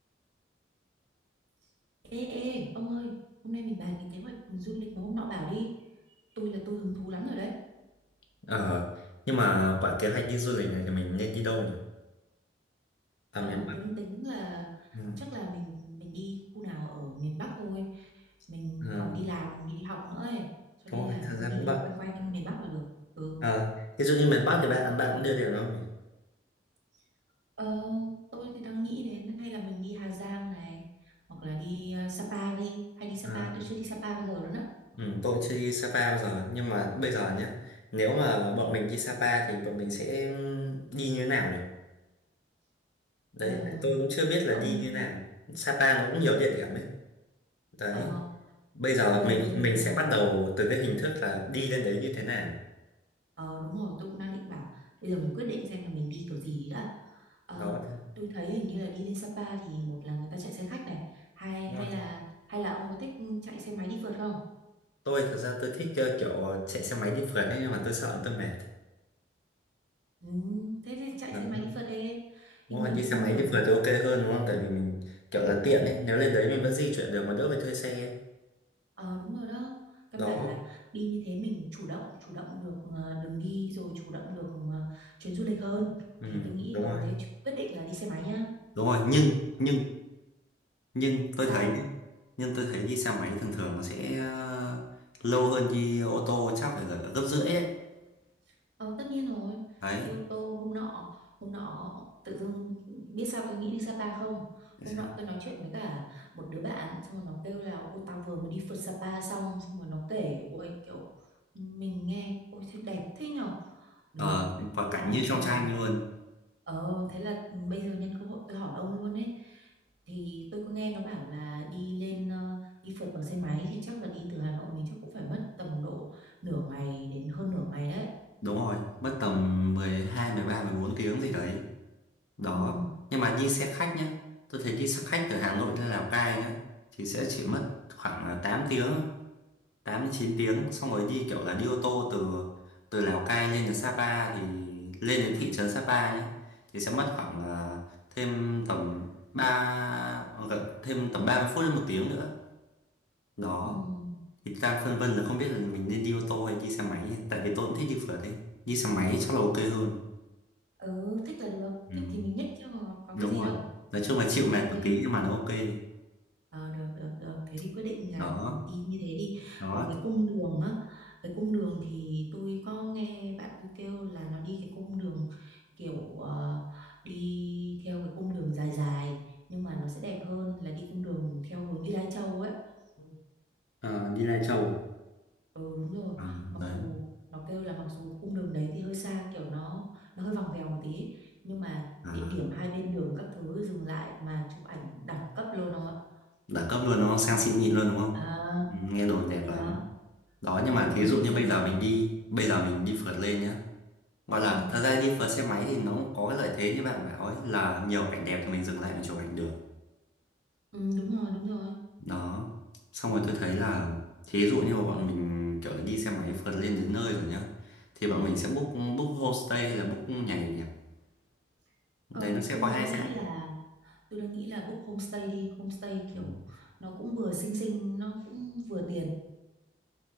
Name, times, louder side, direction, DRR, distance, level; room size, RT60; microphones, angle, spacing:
voice 1, 2.0-3.1 3.4-5.7 6.4-7.5 13.4-14.9 15.2-18.1 18.5-20.5 20.8-22.8 23.2-23.4 24.4-24.6 27.6-30.8 31.3-34.7 43.4-43.9 44.5-45.0 47.9-48.2 49.1-50.0 53.4-57.8 58.2-62.2 62.5-64.4 70.2-73.5 79.0-86.0 86.2-87.2 87.4-88.5 91.5-91.7 98.8-99.6 100.0-111.0 111.5-114.5 114.9-115.7 116.7-119.7 120.1-122.6 122.8-128.1 132.5-132.9 153.6-154.2 160.8-163.6 164.7-165.0 166.5-179.2 179.5-182.5 185.5-195.9 198.1-199.1 199.4-199.9 200.7-201.8 204.4-204.7 210.7-211.8 222.1-223.5 223.8-229.1, right 1 dB, 80° right, 0 dB, 1.4 m, -36 dB
voice 2, 8.5-8.9 9.3-11.8 13.3-13.6 14.9-15.2 18.8-19.2 20.9-21.8 23.4-23.7 24.0-25.9 33.2-33.6 35.0-41.6 43.3-45.2 45.5-46.9 47.8-48.1 48.7-52.6 57.5-58.0 61.7-61.9 65.1-68.6 71.3-71.7 72.7-75.0 75.3-78.1 80.2-80.5 86.2-87.1 88.8-89.9 90.9-91.9 92.4-94.8 95.2-97.7 99.8-100.1 104.8-105.1 114.2-116.1 128.4-131.6 132.4-132.7 133.1-134.2 134.5-136.6 137.0-137.7 138.0-139.1 139.9-142.5 142.9-146.3 146.7-147.8 148.2-149.1 149.3-152.3 153.4-153.8 154.5-158.4 158.7-160.0 161.9-162.2 163.1-163.5 163.9-165.8 168.2-168.6 169.6-169.9 183.0-183.1 183.8-184.8 186.2-186.9 192.0-192.3 196.5-198.2 198.7-199.8 200.4-203.6 204.3-209.5 212.1-212.5 212.9-214.0 214.3-217.5 217.7-220.7 222.2-223.1 226.1-226.3, left 1 dB, 90° left, 3 dB, 1.0 m, -29 dB
5.9 x 4.6 x 3.6 m, 1.0 s
head